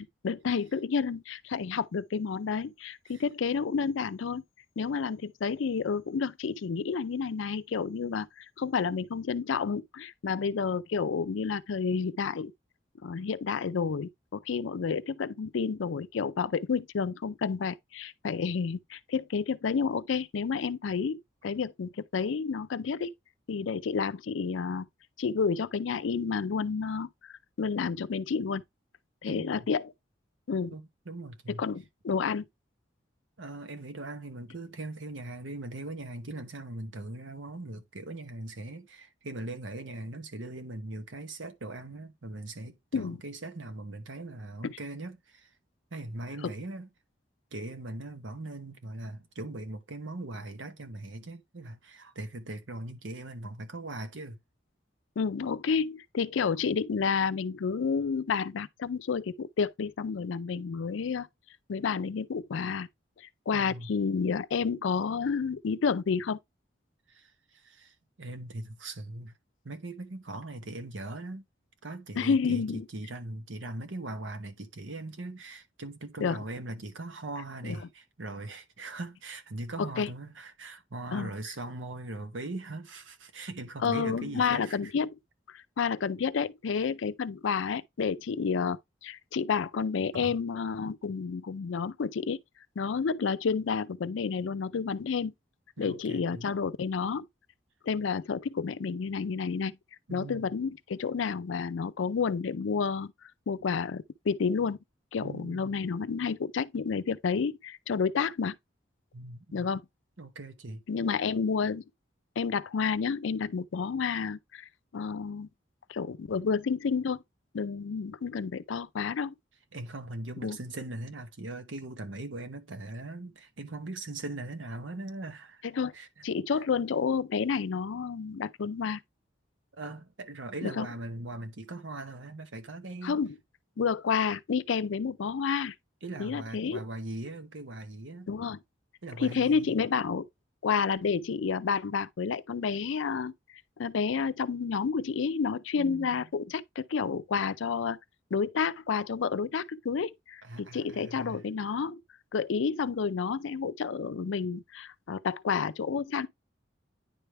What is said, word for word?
đợt này tự nhiên lại học được cái món đấy. Thì thiết kế nó cũng đơn giản thôi. Nếu mà làm thiệp giấy thì ừ, cũng được, chị chỉ nghĩ là như này này, kiểu như là không phải là mình không trân trọng, mà bây giờ kiểu như là thời đại uh, hiện đại rồi, có khi mọi người đã tiếp cận thông tin rồi, kiểu bảo vệ môi trường không cần phải phải thiết kế thiệp giấy. Nhưng mà ok, nếu mà em thấy cái việc thiệp giấy nó cần thiết ý, thì để chị làm, chị uh, chị gửi cho cái nhà in mà luôn uh, luôn làm cho bên chị luôn, thế là tiện. Ừ. Đúng rồi chị. Thế còn đồ ăn? Ờ, em nghĩ đồ ăn thì mình cứ theo theo nhà hàng đi, mình theo cái nhà hàng chứ làm sao mà mình tự ra món được. Kiểu nhà hàng sẽ, khi mình liên hệ cái nhà hàng nó sẽ đưa cho mình nhiều cái set đồ ăn á, và mình sẽ Ừ. chọn cái set nào mà mình thấy là ok nhất. Hay mà em Ừ. nghĩ á, chị em mình á, vẫn nên gọi là chuẩn bị một cái món quà gì đó cho mẹ chứ. Tức là tiệc thì tiệc rồi nhưng chị em mình vẫn phải có quà chứ. Ừ, ok, thì kiểu chị định là mình cứ bàn bạc xong xuôi cái vụ tiệc đi, xong rồi là mình mới uh, mới bàn đến cái vụ quà. Ờ, Quà thì uh, em có ý tưởng gì không? em thì thực sự mấy cái mấy cái khoản này thì em dở lắm. Có chị chị chị chị rành chị rành mấy cái quà quà này chị chỉ em chứ. Trong trong trong Được, đầu em là chỉ có hoa được, này rồi hình như có ok. hoa thôi á. Ờ, Hoa rồi son môi rồi ví hết. Em không nghĩ ờ, được cái gì Hoa khác. là cần thiết, hoa là cần thiết đấy. Thế cái phần quà ấy để chị ờ, chị bảo con bé em ờ, cùng cùng nhóm của chị ấy, nó rất là chuyên gia về vấn đề này luôn, nó tư vấn thêm để Ok chị ờ, chị. trao đổi với nó, xem là sở thích của mẹ mình như này như này như này, Ừ. nó tư vấn cái chỗ nào và nó có nguồn để mua mua quà uy tín luôn, kiểu lâu nay nó vẫn hay phụ trách những cái việc đấy cho đối tác mà, Ừ. được không? Ok chị. Nhưng mà em mua, em đặt hoa nhá, em đặt một bó hoa ờ, kiểu vừa vừa xinh xinh thôi, đừng, không cần phải to quá đâu. Em không hình dung được Mua, xinh xinh là thế nào chị ơi, cái gu thẩm mỹ của em nó tệ lắm. Em không biết xinh xinh là thế nào hết á. thế thôi, chị chốt luôn chỗ bé này nó đặt luôn hoa, Ờ, rồi ý được là không? quà mình quà mình chỉ có hoa thôi á, nó phải có cái. Không, vừa quà đi kèm với một bó hoa, Ý là ý là quà thế. quà quà gì á, cái quà gì á. Đúng rồi, Ý là thì quà thế nên gì. chị mới bảo quà là để chị à, bàn bạc với lại con bé à, à, bé à, trong nhóm của chị ấy, nó Ừ. chuyên gia phụ trách cái kiểu quà cho đối tác, quà cho vợ đối tác các thứ ấy, À, thì à, chị sẽ trao đổi à, với nó, gợi ý xong rồi nó sẽ hỗ trợ mình à, đặt quà chỗ sang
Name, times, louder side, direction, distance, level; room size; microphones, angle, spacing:
voice 1, 0.0-4.4 4.8-12.5 13.0-21.2 21.4-23.1 23.5-24.9 25.2-27.1 27.6-28.6 29.2-29.9 30.5-30.7 31.6-32.4 42.9-43.2 44.6-44.7 46.4-46.5 55.2-61.3 61.7-62.9 63.5-66.4 72.2-72.9 76.2-76.4 77.6-77.8 79.8-80.1 81.1-81.3 83.8-85.1 85.5-92.4 92.8-95.3 95.8-97.3 97.9-99.7 100.1-103.1 103.5-104.8 105.1-108.6 109.5-109.8 110.9-111.8 112.4-115.5 115.9-117.2 117.5-119.3 120.4-120.6 125.6-125.9 126.2-129.0 130.6-130.9 133.0-133.3 133.8-135.7 136.2-136.8 138.3-138.6 139.2-140.3 140.6-143.3 143.8-148.0 148.3-152.0 152.3-156.3, left 5 dB, 85° left, 0.4 m, -30 dB
voice 2, 29.2-29.7 30.7-31.6 33.4-45.5 45.9-46.9 47.5-54.4 63.5-63.9 67.1-69.4 69.6-71.4 71.8-84.9 90.1-90.4 95.8-96.5 100.1-100.5 105.2-105.8 109.1-109.7 110.2-110.8 119.7-125.6 125.9-126.1 129.8-133.2 136.0-138.3 139.0-139.7 145.8-146.3 150.4-151.4, right 2 dB, 80° right, 1.1 m, -40 dB
9.9 x 3.4 x 3.2 m
head